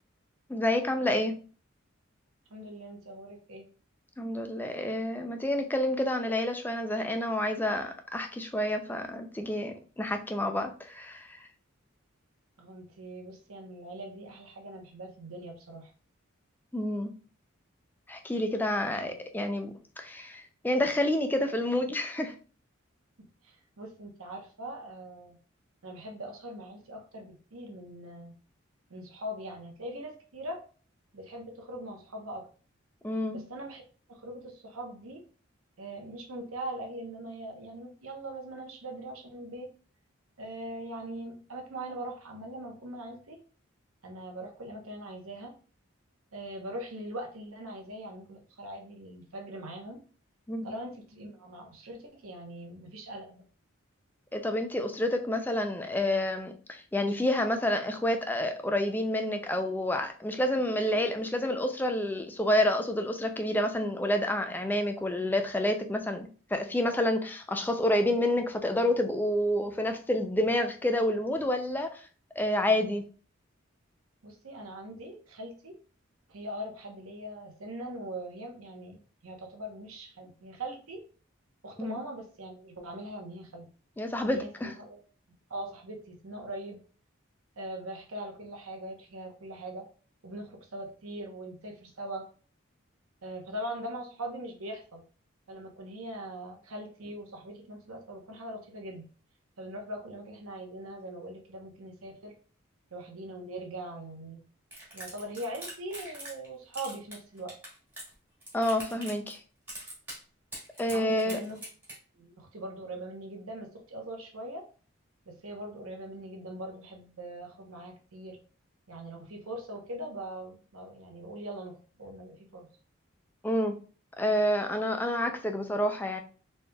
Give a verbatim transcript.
ازيك عاملة ايه؟ الحمد لله، انت اخبارك ايه؟ الحمد لله. إيه، ما تيجي نتكلم كده عن العيلة شوية، انا زهقانة وعايزة احكي شوية، فتيجي نحكي مع بعض. اه انت بصي، يعني العيله دي احلى حاجه انا بحبها في الدنيا بصراحه. مم. احكي لي كده ع- يعني يعني دخليني كده في المود. بصي انت عارفه، آه انا بحب اسهر مع عيلتي اكتر بكتير من آه من صحابي. يعني هتلاقي في ناس كتيره بتحب تخرج مع صحابها اكتر، مم. بس انا بحس ان خروجه الصحاب دي آه مش ممتعه لاجل ان انا ي- يعني يلا لازم انا امشي بدري عشان البيت. آه يعني اماكن معينه بروحها، اما لما بكون مع عيلتي انا بروح كل الاماكن اللي انا عايزاها. آه بروح للوقت اللي انا عايزاه، يعني ممكن اتاخر عادي للفجر معاهم. مم. طالما انت بتبقي مع مع اسرتك يعني مفيش قلق بقى. إيه، طب انتي اسرتك مثلا، آم، يعني فيها مثلا اخوات آه، قريبين منك، او ع- مش لازم العيلة، مش لازم الاسرة الصغيرة، اقصد الاسرة الكبيرة، مثلا ولاد أع- اعمامك ولاد خالاتك مثلا، ف- في مثلا اشخاص قريبين منك فتقدروا تبقوا في نفس الدماغ كده والمود، ولا آه، عادي؟ بصي انا عندي خالتي، هي اقرب حد ليا سنا، وهي يعني هي تعتبر مش خالتي، هي خالتي اخت مم. ماما، بس يعني مش بعملها ان هي خالتي. يا هي صاحبتك. سنها قريب. اه صاحبتي سنها قريب. أه بحكي لها على كل حاجه وهي بتحكي لها على كل حاجه، وبنخرج سوا كتير ونسافر سوا. أه فطبعا ده مع صحابي مش بيحصل. فلما تكون هي خالتي وصاحبتي في نفس الوقت فبتكون حاجه لطيفه جدا. فبنروح بقى كل الاماكن اللي احنا عايزينها، زي ما بقول لك كده ممكن نسافر لوحدينا ونرجع يعني. يعتبر هي عيلتي وصحابي في نفس الوقت. اه، فهمك. عندي آه، كمان أخت- اختي برضو قريبة مني جدا، بس اختي اصغر شوية. بس هي برضو قريبة مني جدا، برضو بحب اخرج معاها كتير. يعني لو في فرصة وكده ب... ب- يعني بقول يلا نخرج اول ما يبقى في فرصة. مم. آه، انا انا عكسك بصراحة يعني.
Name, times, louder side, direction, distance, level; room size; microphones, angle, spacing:
voice 1, 0.5-1.3 4.2-11.5 16.7-17.1 18.1-22.3 33.0-33.4 50.5-50.7 54.3-72.1 72.4-73.0 81.8-82.0 84.0-84.7 108.5-109.4 110.8-111.4 123.4-123.8 124.2-126.2, left 1 dB, 10° left, 0.3 m, -29 dB
voice 2, 2.5-3.7 12.6-15.9 19.0-19.2 23.4-25.4 25.8-28.3 28.9-30.6 31.1-32.5 33.3-33.8 34.1-35.2 35.8-39.7 40.4-43.4 44.0-45.5 46.3-50.0 50.6-53.4 74.2-75.8 76.3-81.0 81.6-83.7 84.2-85.0 85.5-86.8 87.6-89.9 90.2-92.3 93.2-95.0 95.5-99.1 99.6-102.3 102.9-104.4 104.9-107.6 110.9-111.6 112.1-114.6 115.3-118.4 118.9-122.7, right 1 dB, 90° right, 0.9 m, -41 dB
sound 1, 104.7-106.5 106.7-108.1 108.4-109.4 109.7-110.2 110.5-111.9, right 1 dB, 10° right, 1.4 m, -42 dB
4.2 x 3.2 x 2.2 m
head